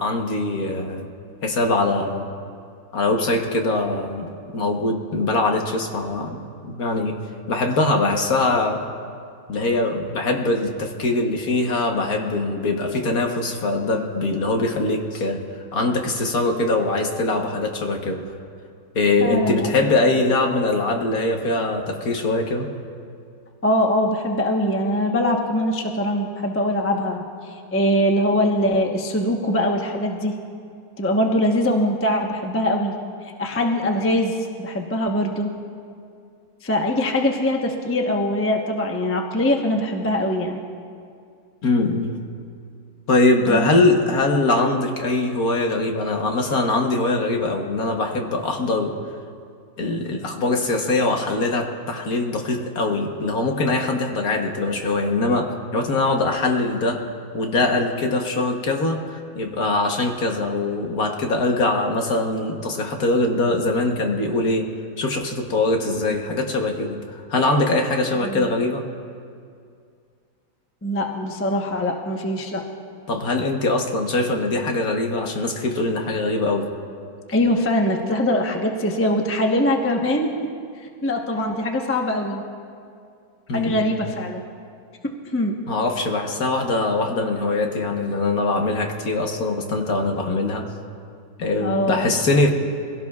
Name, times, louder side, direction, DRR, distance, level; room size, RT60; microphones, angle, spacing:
voice 1, 0.0-1.1 1.4-2.3 2.9-7.2 7.5-8.9 9.5-15.4 15.7-18.2 18.9-22.7 41.6-42.3 43.1-49.0 49.8-57.1 57.3-68.9 73.1-76.7 83.5-83.9 85.7-90.7 91.4-92.5, left 2 dB, 50° left, 2 dB, 1.5 m, -22 dB
voice 2, 19.2-19.8 23.6-30.3 31.0-32.9 33.4-35.5 36.6-40.6 43.5-43.7 68.2-68.5 70.8-72.6 77.3-80.3 80.8-82.4 83.5-84.4 85.3-85.5 91.6-92.1, left 1 dB, 10° left, 1 dB, 0.6 m, -22 dB
24.5 x 17.0 x 2.4 m, 2.3 s
omnidirectional pair, 2.1 m